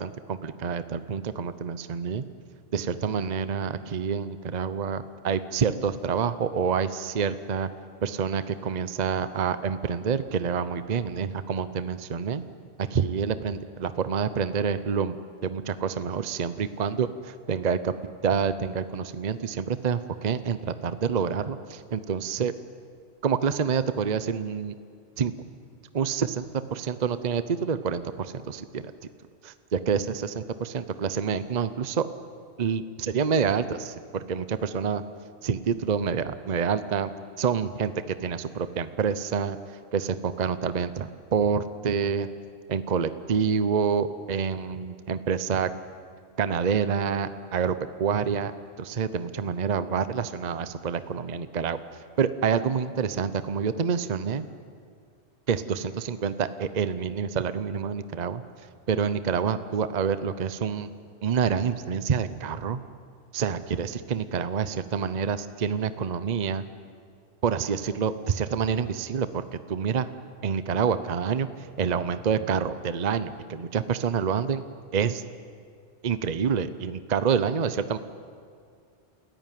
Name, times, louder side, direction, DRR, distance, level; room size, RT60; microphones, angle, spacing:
voice 1, 0.0-2.2 2.7-7.7 8.0-12.4 12.8-15.2 15.4-17.9 18.2-22.5 23.2-24.7 25.2-25.3 25.9-26.4 26.7-28.8 29.4-32.1 32.6-35.0 35.4-37.1 37.4-39.6 39.9-42.3 42.7-45.7 46.4-48.5 48.8-51.8 52.2-54.5 55.5-58.4 58.9-60.9 61.2-62.8 63.3-66.6 67.4-70.1 70.4-74.6 74.9-75.2 76.0-78.0, right 6 dB, 40° right, 13 dB, 0.8 m, -27 dB
29.0 x 14.5 x 9.2 m, 2.2 s
omnidirectional pair, 1.2 m